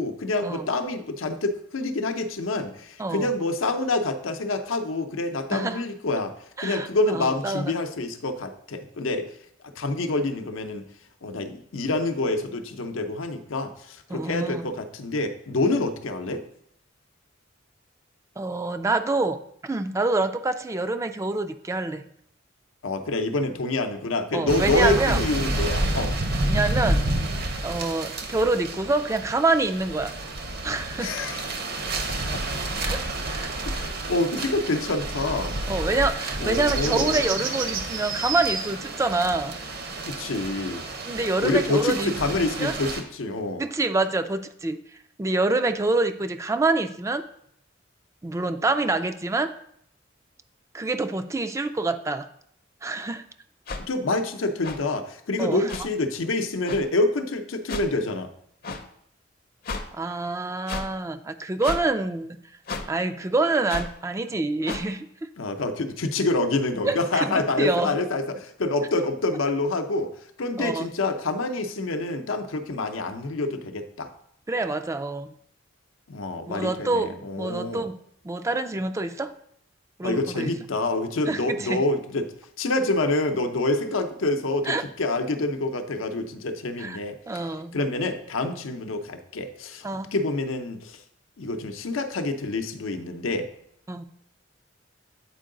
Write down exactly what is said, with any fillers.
그냥 뭐 어. 땀이 뭐 잔뜩 흘리긴 하겠지만 그냥 어. 뭐 사우나 갔다 생각하고 '그래 나 땀 흘릴 거야.' 그냥 그거는 어 마음 준비할 사우나. 수 있을 것 같아. 근데 아 감기 걸리는 거면은 어 나 일하는 거에서도 지정되고 하니까 그렇게 해야 될 것 어. 같은데 너는 어떻게 할래? 어 나도 나도 너랑 똑같이 여름에 겨울옷 입게 할래. 어 그래 이번엔 동의하는구나. 그래 어 너 너의 그 왜냐하면 이유는 뭐야? 어. 왜냐하면 어 겨울옷 입고서 그냥 가만히 있는 거야. 어 그 생각 괜찮다. 어 왜냐 어 왜냐하면 겨울에 어. 여름옷 입으면 가만히 있어도 춥잖아. 그치. 근데 여름에 오히려 더 겨울옷 춥지 가만히 있으면 입으면 더 춥지. 어. 그치 맞아 더 춥지. 근데 여름에 겨울옷 입고 이제 가만히 있으면 물론 땀이 나겠지만 그게 더 버티기 쉬울 것 같다. 좀 말 진짜 된다. 그리고 너 어. 혹시 너 집에 있으면은 에어컨 틀 틀 틀면 되잖아. 아. 아 그거는 아이 그거는 안 아니지. 아 그 규 규칙을 어기는 건가? 알았어, 그치요. 알았어, 알았어. 그건 없던 없던 말로 하고 그런데 어. 진짜 가만히 있으면은 땀 그렇게 많이 안 흘려도 되겠다. 그래 맞아. 어. 어 뭐 말이 너 또 되네. 뭐 너 어. 또 뭐 다른 질문 또 있어? 아 이거 물어볼 것도 있어? 재밌다. 어 저 너 그치? 너 이제 친하지만은 너 너의 생각대해서 더 깊게 알게 되는 것 같아 가지고 진짜 재밌네. 어. 그러면은 다음 질문으로 갈게. 어. 어떻게 보면은 이거 좀 심각하게 들릴 수도 있는데 어.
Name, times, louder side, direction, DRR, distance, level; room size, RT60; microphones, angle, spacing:
voice 1, 0.0-6.3 6.6-9.3 9.6-10.8 11.2-16.4 22.8-26.2 31.0-31.5 33.7-35.5 36.4-37.2 40.1-40.8 41.4-43.6 53.9-58.3 65.4-70.1 70.4-74.1 76.1-77.8 80.0-82.3 82.6-87.1 87.7-91.0 91.4-93.5, left 2 dB, 90° left, 7 dB, 0.7 m, -27 dB
voice 2, 3.0-3.3 5.5-5.8 6.6-7.7 14.1-14.7 18.4-22.0 24.3-25.2 26.4-27.1 27.6-30.1 30.6-31.2 32.8-33.0 33.3-33.5 35.7-39.6 41.1-42.2 42.6-42.7 43.6-44.8 45.2-47.3 48.2-49.6 50.7-52.3 52.8-53.2 55.4-55.7 60.0-62.4 62.9-65.3 66.8-67.9 70.6-70.9 74.5-75.3 76.5-78.0 78.2-79.3 80.0-80.5 81.3-81.8 84.7-84.9 86.8-87.0 87.3-87.8 89.8-90.1 93.9-94.0, right 2 dB, 15° right, 9 dB, 0.3 m, -26 dB
sound 1, 24.5-43.0, right 2 dB, 50° right, 0.8 m, -30 dB
sound 2, 34.7-40.3, right 5 dB, 85° right, 0.9 m, -33 dB
sound 3, 53.7-53.8 54.6-54.8 55.7-55.8 56.6-56.8 57.7-57.8 58.6-58.8 59.6-59.8 60.7-60.9 61.6-61.8 62.7-62.9 63.7-63.9 64.6-64.8, left 3 dB, 50° left, 0.7 m, -32 dB
8.2 x 4.6 x 3.8 m, 0.69 s
head